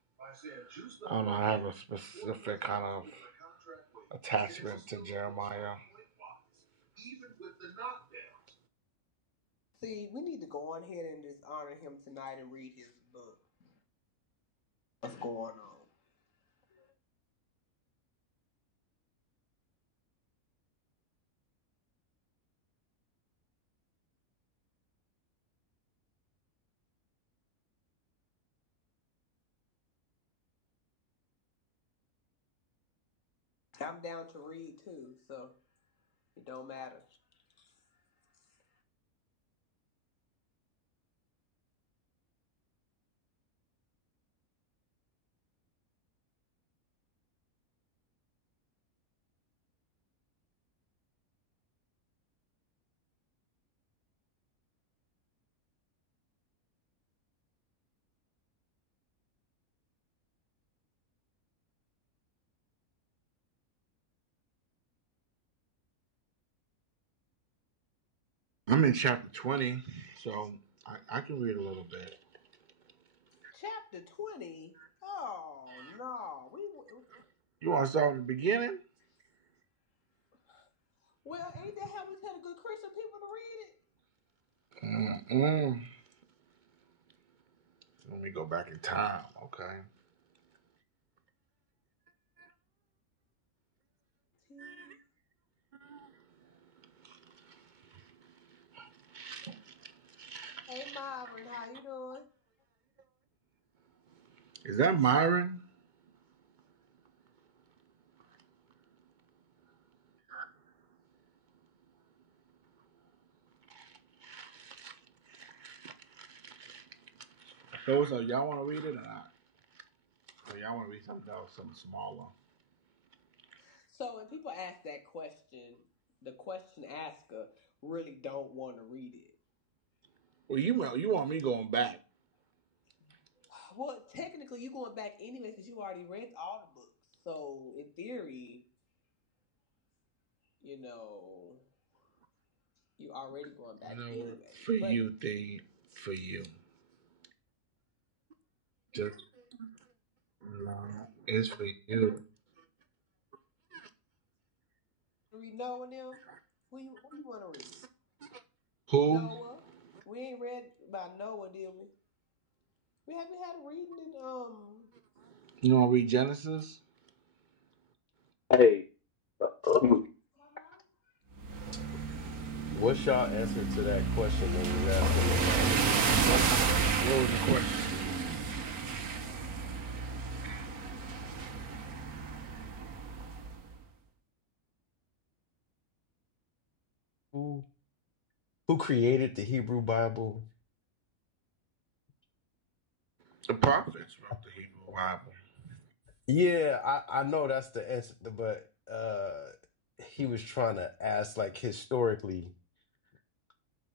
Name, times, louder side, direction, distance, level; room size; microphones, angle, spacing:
voice 1, 0.2-6.4 7.0-8.3 68.7-70.6 70.9-72.2 75.8-76.0 77.6-78.8 84.8-86.0 88.0-89.9 94.6-95.0 95.8-96.1 97.0-97.6 97.9-98.1 98.7-99.9 100.2-101.0 104.6-105.6 110.3-110.5 113.7-113.9 114.2-115.0 115.3-116.9 117.4-119.3 120.4-122.3 130.5-132.0 143.9-145.6 145.9-146.5 148.9-149.2 149.6-149.7 150.4-152.2 153.7-153.9 156.3-156.4 158.2-158.4 158.9-159.3 159.9-160.0 165.2-166.8 177.0-178.0 180.4-180.7 181.4-181.9 193.4-195.4 195.7-195.8 200.2-200.3, right 7 dB, 50° right, 0.6 m, -33 dB
voice 2, 9.8-13.4 13.6-13.7 15.0-15.8 16.7-16.9 33.7-35.5 36.4-37.2 37.6-37.7 73.5-77.2 80.5-80.7 81.2-83.7 94.5-95.0 100.7-102.3 123.6-125.8 126.2-129.2 133.0-133.1 133.5-136.9 137.2-138.6 140.6-141.6 143.0-144.9 155.3-156.4 156.7-157.7 159.1-159.8 160.1-161.9 163.1-164.9 170.4-170.9, left 5 dB, 60° left, 1.7 m, -43 dB
voice 3, 168.5-168.8 169.4-170.0 172.8-176.1 187.3-187.6 188.7-190.4 194.9-195.0 196.3-199.6 200.0-202.5, left 6 dB, 85° left, 0.4 m, -30 dB
sound 1, 171.4-183.5, right 4 dB, 80° right, 1.6 m, -31 dB
7.5 x 5.5 x 5.8 m
omnidirectional pair, 1.5 m